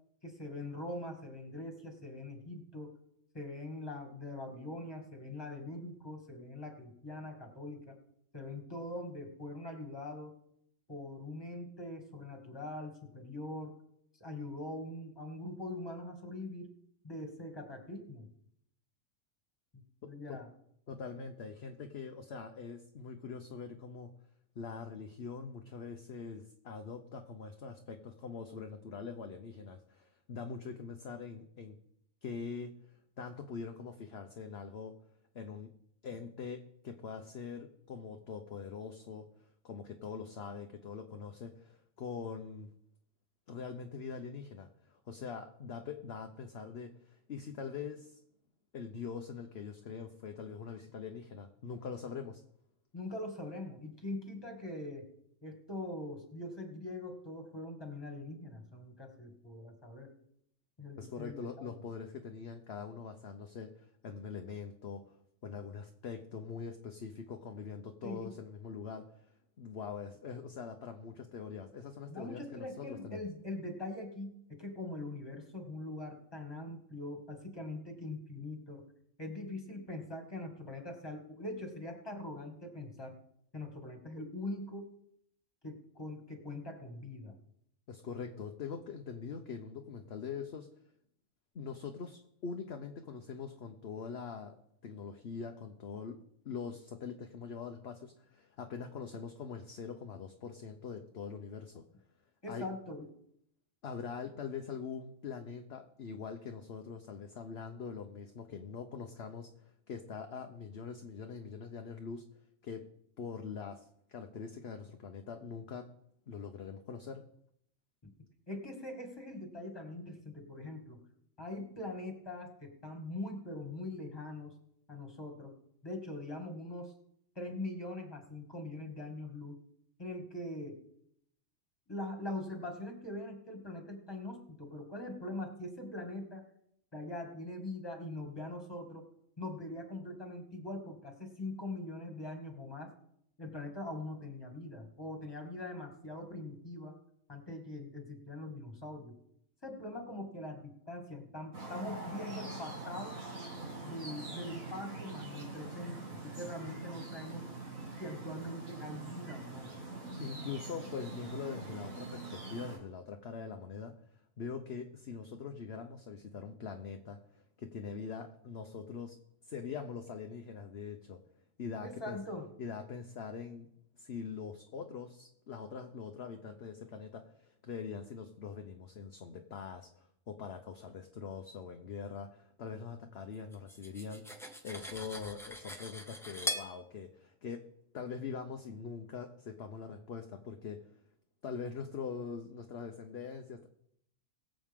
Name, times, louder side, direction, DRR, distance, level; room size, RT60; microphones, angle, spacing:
voice 1, 0.2-2.9 3.3-8.0 8.3-10.3 10.9-13.7 14.2-16.7 17.0-18.3 19.7-20.5 52.9-55.1 55.4-60.1 60.8-61.8 68.0-68.3 72.1-78.8 79.2-83.2 83.5-84.9 85.6-87.4 102.4-103.0 118.5-121.0 121.4-124.5 124.9-125.5 125.8-126.9 127.4-129.6 130.0-130.8 131.9-136.4 136.9-139.1 139.4-142.9 143.4-146.9 147.3-149.2 149.6-153.2 153.8-157.5 158.0-159.7 171.8-172.5, left 2 dB, 15° left, 3 dB, 2.2 m, -42 dB
voice 2, 20.0-20.4 20.9-24.1 24.6-31.8 32.2-32.7 33.2-34.9 35.3-35.7 36.0-36.6 36.8-42.7 43.5-48.2 48.7-52.4 60.9-65.0 65.4-69.3 69.6-73.2 87.9-90.7 91.5-94.6 94.8-96.2 96.4-101.8 102.5-102.7 103.8-112.8 113.2-115.9 116.3-117.2 160.2-163.9 164.4-169.2 169.4-171.2 171.6-172.2 172.6-173.7 173.9-187.6 187.9-191.0 191.4-193.7, left 6 dB, 55° left, 5 dB, 1.0 m, -43 dB
sound 1, 151.5-162.8, right 3 dB, 90° right, 3.5 m, -44 dB
Cutlery silverware, 183.5-186.7, left 1 dB, ahead, 1.1 m, -40 dB
21.5 x 7.7 x 3.7 m, 0.72 s
omnidirectional pair, 1.4 m